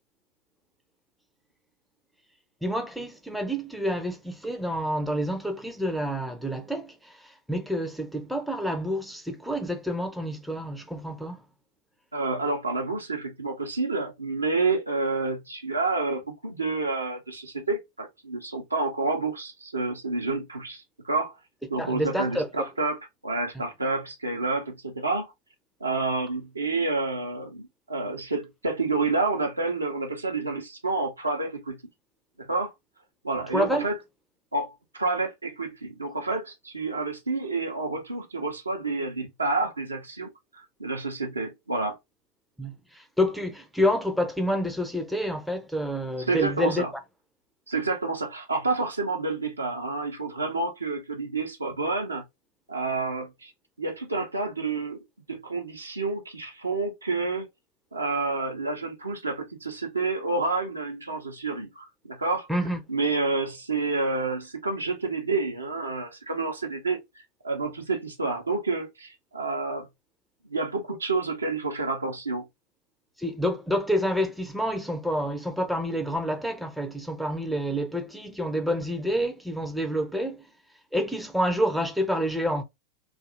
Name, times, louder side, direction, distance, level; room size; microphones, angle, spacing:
voice 1, 2.6-11.4 21.8-22.5 33.5-33.9 42.6-46.8 62.5-62.8 73.2-80.4 80.9-82.6, equal, ahead, 0.5 m, -28 dB
voice 2, 12.1-21.3 21.7-23.0 23.2-25.3 25.8-31.8 32.5-32.7 33.2-34.0 34.5-40.3 40.8-42.0 46.3-46.9 47.7-52.2 52.7-53.5 53.8-55.0 55.3-57.5 57.9-62.5 62.9-67.0 67.4-69.9 70.5-72.4, right 3 dB, 80° right, 0.7 m, -29 dB
2.6 x 2.4 x 2.5 m
figure-of-eight pair, 90°, 0 cm